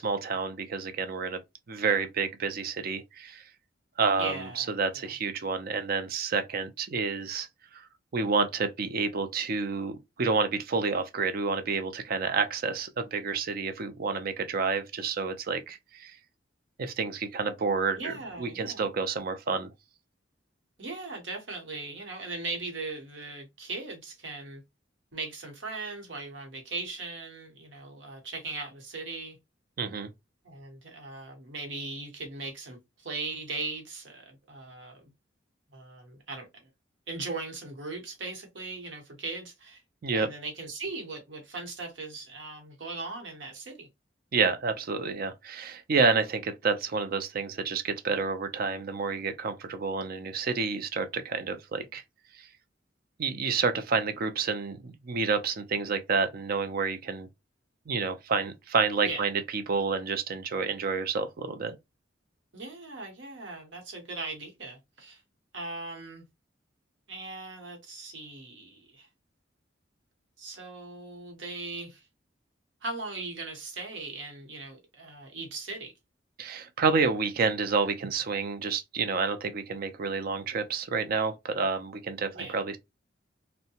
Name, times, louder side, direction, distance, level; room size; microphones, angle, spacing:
voice 1, 0.0-1.4 1.7-3.4 4.0-7.5 7.7-7.9 8.1-16.2 16.8-19.7 29.8-30.1 40.0-40.3 44.3-52.0 52.4-52.5 53.2-57.3 57.9-61.8 76.4-82.8, right 4 dB, 55° right, 0.5 m, -29 dB
voice 2, 4.2-5.1 17.9-18.8 20.8-24.6 25.1-29.4 30.4-35.0 35.7-36.7 37.1-39.8 40.1-43.9 59.0-59.2 62.5-65.2 65.5-66.2 67.1-69.1 70.4-72.0 72.8-75.9 82.3-82.6, right 3 dB, 75° right, 1.0 m, -39 dB
2.7 x 2.1 x 2.8 m
head